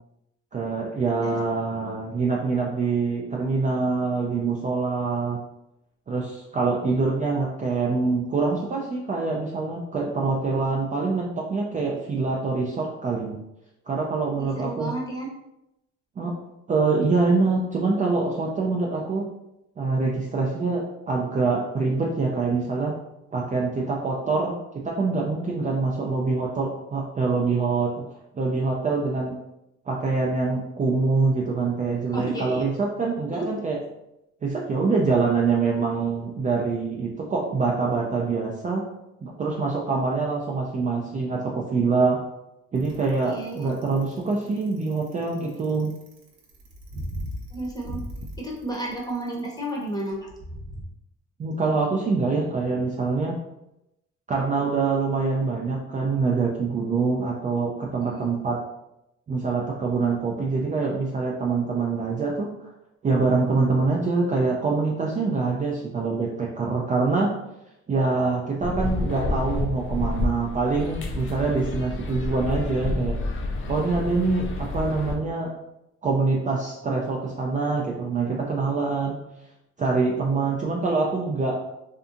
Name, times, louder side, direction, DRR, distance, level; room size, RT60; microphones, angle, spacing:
voice 1, 0.5-5.4 6.1-13.4 13.9-14.9 16.2-16.3 16.7-19.3 19.8-22.9 23.3-28.0 28.3-29.3 29.9-33.8 34.4-38.8 39.2-42.2 42.7-45.9 51.4-53.4 54.3-58.6 59.3-62.7 63.0-67.3 67.9-73.2 73.7-75.5 76.0-79.1 79.8-81.6, right 4 dB, 25° right, -2 dB, 0.4 m, -25 dB
voice 2, 14.4-15.3 32.1-32.7 33.3-33.5 43.2-43.7 47.5-48.0 48.4-50.3 58.0-58.2, right 1 dB, 10° left, -3 dB, 0.8 m, -32 dB
Bicycle, 42.8-50.8, equal, 60° right, 0.8 m, -38 dB
sound 1, 68.6-75.1, left 2 dB, 45° left, 0.4 m, -29 dB
2.7 x 2.3 x 2.5 m, 0.88 s
cardioid pair, 90°, 30 cm